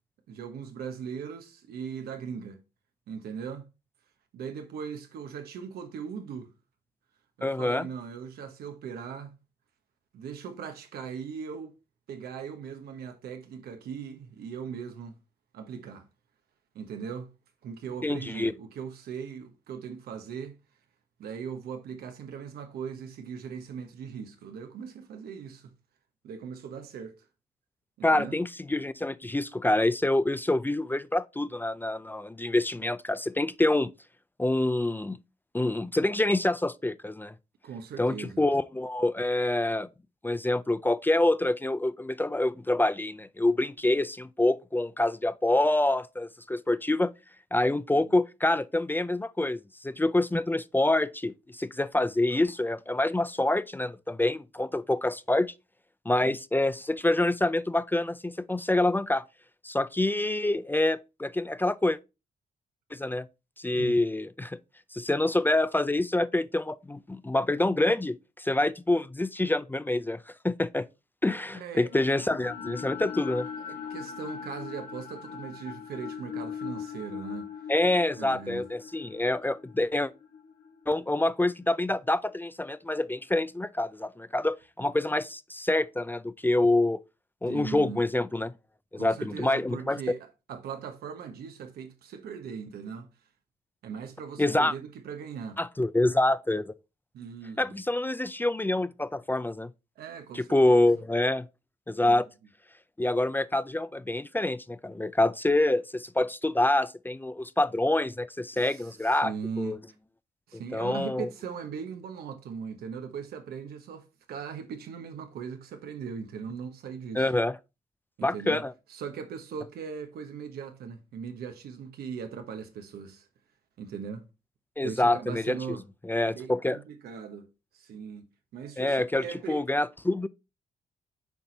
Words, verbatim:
de alguns brasileiros e da gringa, entendeu? Daí depois que eu já tinha um conteúdo, eu falei, Aham. não, eu já sei operar, deixa eu praticar aí, eu pegar eu mesmo a minha técnica aqui e eu mesmo aplicar, entendeu? Com o que eu aprendi, Entendi. o que eu sei, o que eu tenho que fazer, daí eu vou aplicar sempre a mesma coisa e seguir o gerenciamento de risco. Daí eu comecei a fazer isso, daí começou a dar certo, Cara, entendeu? tem que seguir o gerenciamento de risco, cara. Isso eu, isso eu vejo, vejo para tudo na, na, na, de investimento, cara. Você tem que ter um, um, um. Você tem que gerenciar suas percas, né? Com Então, certeza. tipo, é, um exemplo, qualquer outra, que eu, eu, me traba- eu trabalhei, né? Eu brinquei assim um pouco com casa de apostas, essas coisas esportivas. Aí um pouco, cara, também é a mesma coisa. Se você tiver conhecimento no esporte e você quiser fazer isso, é, é mais uma sorte, né? Também conta um pouco a sorte. Mas é, se você tiver gerenciamento bacana, assim, você consegue alavancar. Só que é aquele- aquela coisa, né? Hum. Se, se você não souber fazer isso, você vai perder uma, uma perdão grande que você vai, tipo, desistir já no primeiro mês, né? Tem que É, ter gerenciamento. Gerenciamento é tudo, né? a questão casa de aposta é totalmente diferente do mercado financeiro, né? É, exato. É, é assim, é, é, é uma coisa que dá, bem, dá, dá para ter gerenciamento, mas é bem diferente do mercado, exato. O mercado é uma coisa mais certa, né? Do que o, um jogo, um Sim, exemplo, né? com Exato, é muito certeza, mais, é muito mais porque certo. a a plataforma disso é feita para você perder, entendeu? É mais para você perder Exato, do que para ganhar. exato, exato. É, porque Uhum. senão não existia um milhão de plataformas, né? É, com Tipo, certeza. é, exato. Uhum. E agora o mercado já é bem diferente, né, cara? O mercado você, você, você pode estudar, você tem os padrões, né, que você segue nos gráficos. Sim, sim, é uma Então, repetição, é bem monótono, entendeu? Depois você aprende, é só ficar repetindo a mesma coisa que você aprendeu, entendeu? Não sair disso, uhum, entendeu? bacana. Só que a pessoa quer coisa imediata, né? Imediatismo que atrapalha as pessoas, entendeu? Daí isso Exato, acaba sendo imediatismo. É, tipo, bem eu quero, complicado, sim. Mas se é, você eu quero, quer tipo, aprender. ganhar tudo.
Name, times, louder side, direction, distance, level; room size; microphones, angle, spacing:
voice 1, 0.3-2.6 3.1-3.6 4.3-6.5 7.4-9.3 10.1-11.7 12.1-15.2 15.5-16.0 16.7-17.3 17.6-20.6 21.2-25.7 26.2-27.2 28.0-28.3 37.6-38.4 47.9-48.0 56.2-56.3 63.7-63.9 71.5-71.9 73.6-77.5 78.2-78.6 87.5-88.0 88.9-93.1 93.8-95.6 97.1-97.8 100.0-100.8 102.0-102.2 108.5-109.8 110.5-117.3 118.2-118.6 118.9-123.3 123.8-124.2 124.8-125.8 126.2-127.5 127.7-128.2 128.5-129.6, right 6 dB, 85° right, 1.2 m, -39 dB
voice 2, 7.4-7.9 18.0-18.5 28.0-33.9 34.4-35.2 35.5-37.3 38.0-39.9 40.2-47.1 47.5-55.5 56.1-59.2 59.6-62.0 62.9-63.3 63.6-64.6 64.9-70.9 71.2-73.5 77.7-80.1 80.9-87.0 87.4-88.5 88.9-90.0 94.4-94.7 95.6-96.7 97.6-99.7 100.3-101.5 101.9-102.3 103.0-109.8 110.7-111.3 117.2-117.6 118.2-118.7 124.8-125.8 126.0-126.8 128.8-130.3, left 2 dB, 10° left, 0.4 m, -26 dB
sound 1, 71.9-82.1, left 7 dB, 80° left, 1.4 m, -40 dB
7.1 x 4.3 x 4.0 m
cardioid pair, 70°, 16 cm